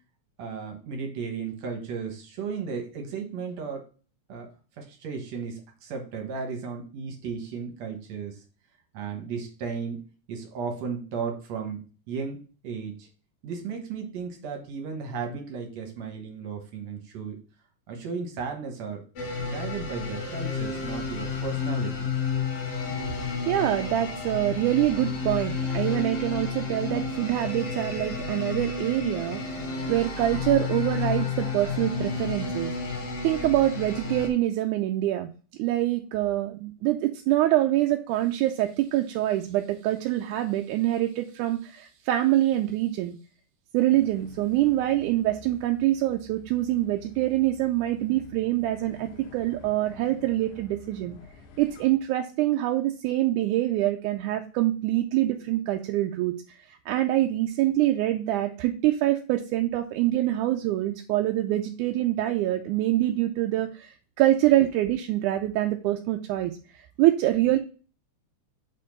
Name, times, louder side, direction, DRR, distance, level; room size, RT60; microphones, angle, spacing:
voice 1, 0.4-3.8 4.3-4.5 4.8-8.4 8.9-11.8 12.1-13.1 13.4-17.4 17.9-19.0 19.4-22.2, right 5 dB, 65° right, 3 dB, 2.3 m, -35 dB
sound 1, 19.2-34.3, left 5 dB, 45° left, 2.0 m, -31 dB
voice 2, 23.5-32.7 33.2-35.3 35.6-43.1 43.7-51.2 51.6-56.4 56.7-67.6, right 14 dB, 85° right, 5 dB, 2.0 m, -25 dB
sound 2, 43.9-51.9, left 4 dB, 80° left, 2.3 m, -49 dB
5.3 x 4.3 x 5.2 m, 0.37 s
omnidirectional pair, 3.5 m